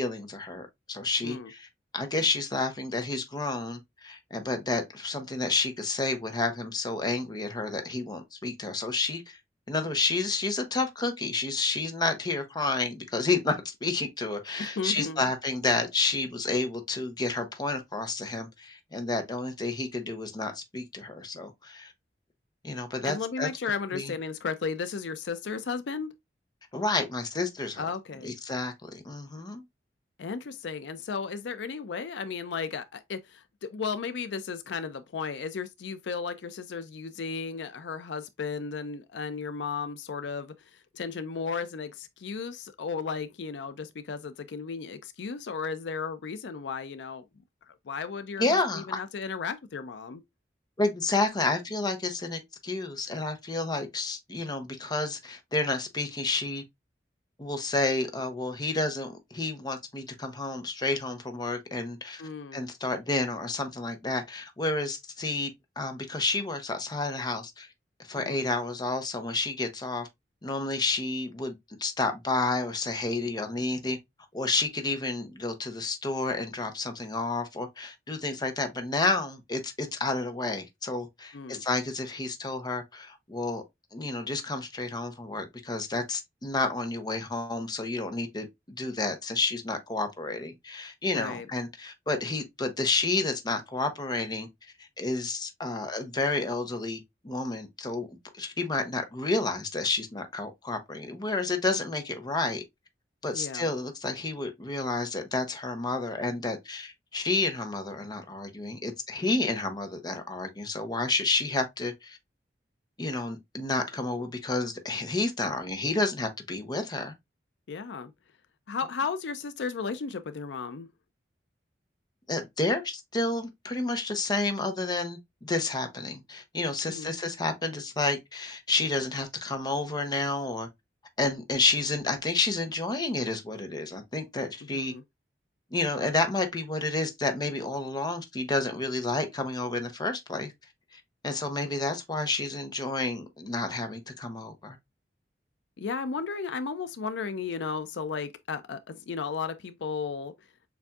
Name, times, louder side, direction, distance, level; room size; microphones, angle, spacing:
voice 1, 0.0-1.7 1.9-9.4 9.7-21.9 22.6-23.5 23.9-24.1 26.7-27.8 28.2-29.6 48.4-49.0 50.8-56.6 57.4-62.2 62.5-65.5 65.8-67.7 68.1-70.1 70.4-71.5 71.8-74.0 74.3-83.6 83.9-94.5 95.0-98.1 98.3-102.6 103.2-112.2 113.0-117.1 122.3-130.7 131.2-134.9 135.7-140.5 140.9-144.8, left 3 dB, 25° left, 0.8 m, -30 dB
voice 2, 14.6-15.3 23.0-26.1 27.8-28.3 30.2-47.2 47.7-50.2 62.2-62.7 68.2-68.4 81.3-81.6 91.1-91.5 103.3-103.7 117.7-118.1 118.7-120.9 126.8-127.1 134.7-135.0 145.8-150.3, left 5 dB, 85° left, 0.5 m, -34 dB
6.8 x 2.6 x 2.3 m
head